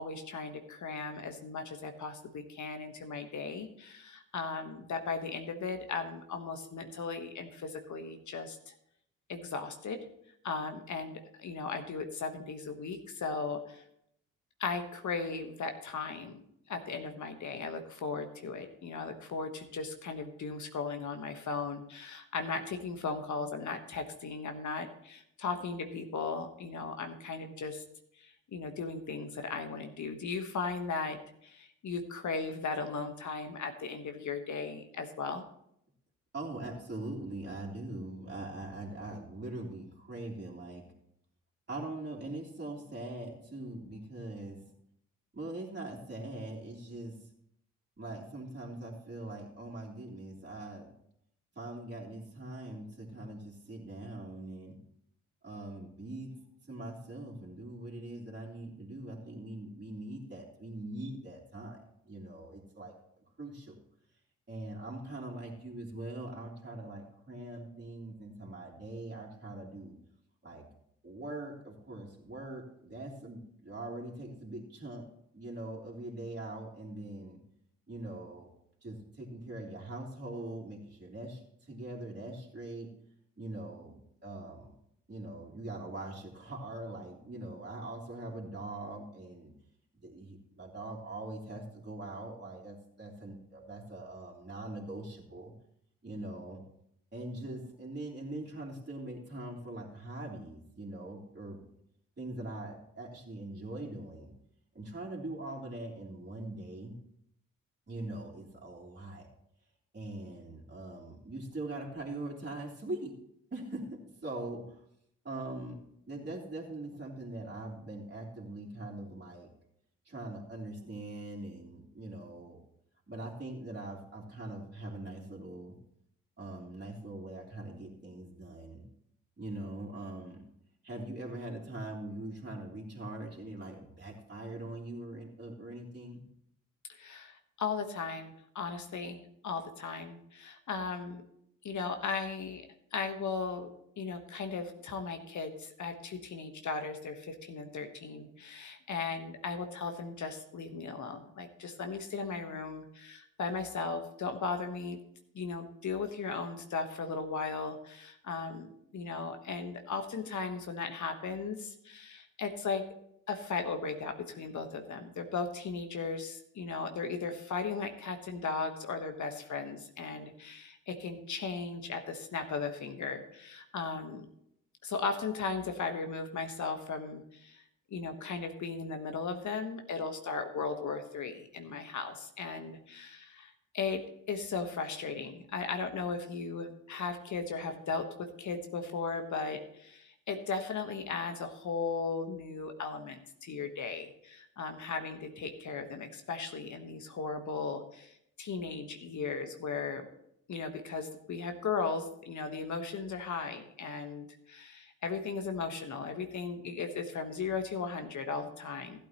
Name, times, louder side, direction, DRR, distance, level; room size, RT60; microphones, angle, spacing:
voice 1, 0.0-8.7 9.3-10.0 10.4-11.1 11.4-13.8 14.6-16.4 16.7-27.8 28.2-31.2 31.4-35.4 136.9-141.2 141.6-142.6 142.9-143.7 144.0-155.0 155.3-158.7 158.9-162.8 163.3-174.3 174.8-177.6 177.9-200.1 200.5-209.0, left 4 dB, 50° left, 6 dB, 1.3 m, -37 dB
voice 2, 36.3-40.9 41.7-44.7 45.3-47.2 48.0-50.9 51.5-54.8 55.4-56.4 56.7-63.0 63.4-63.8 64.5-70.0 70.4-70.7 71.0-75.0 75.3-77.4 77.9-78.5 78.8-82.9 83.4-84.7 85.1-89.5 89.9-95.5 96.0-96.6 97.1-101.6 102.2-104.3 104.7-106.9 107.9-109.3 109.9-113.1 113.5-114.8 115.2-115.8 116.1-119.5 120.0-122.6 123.1-125.8 126.4-128.9 129.4-130.4 130.8-136.3, right 2 dB, 30° right, -4 dB, 3.2 m, -42 dB
15.5 x 8.6 x 3.0 m, 0.73 s
hypercardioid pair, 40°, 37 cm